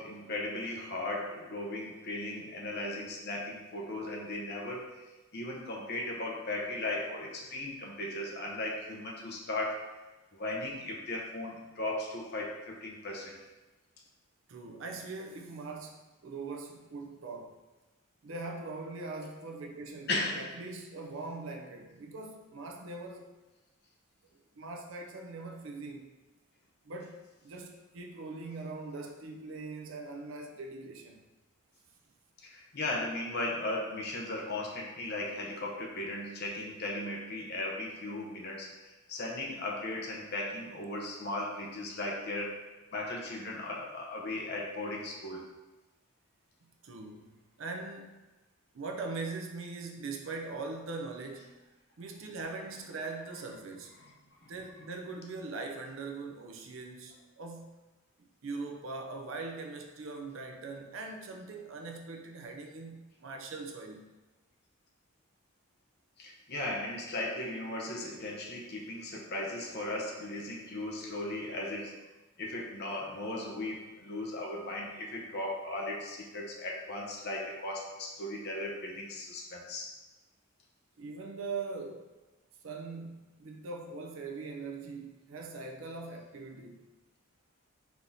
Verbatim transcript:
incredibly hard, drawing, drilling, analyzing, snapping photos, and they never even complained about battery life or extreme temperatures, unlike humans who start whining if their phone drops to fifteen percent. True. I swear if Mars rovers could talk, they have probably asked for vacation time, at least a warm blanket, because Mars never Mars nights are never freezing, but just keep rolling around dusty plains and unmatched dedication. Yeah, and meanwhile, Earth missions are constantly like helicopter parents checking telemetry every few minutes, sending updates and packing over small bridges like their metal children are away at boarding school. True. And what amazes me is despite all the knowledge, we still haven't scratched the surface. There, there could be a life undergone oceans of Europa, a wild chemistry of Titan, and something unexpected hiding in Martial soil. Yeah, and it's like the universe is intentionally keeping surprises for us, releasing clues slowly as if, if it kno- knows we lose our mind if it dropped all its secrets at once, like a cosmic storyteller building suspense. Even the sun, with the whole heavy energy, has cycle of activity.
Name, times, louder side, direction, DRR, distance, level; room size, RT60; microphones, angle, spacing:
voice 1, 0.0-5.1 5.3-9.8 10.3-13.4 20.1-20.6 32.4-45.5 54.0-54.1 54.4-54.5 66.2-72.1 72.4-79.9, left 2 dB, 50° left, -1 dB, 0.7 m, -37 dB
voice 2, 14.5-17.6 18.2-20.1 20.4-23.3 24.6-26.1 26.8-31.2 46.8-48.2 48.7-51.6 52.0-53.9 54.5-57.7 58.4-64.0 81.0-82.1 82.6-86.8, right 3 dB, 65° right, 2 dB, 0.5 m, -41 dB
4.1 x 3.4 x 2.7 m, 1.1 s
head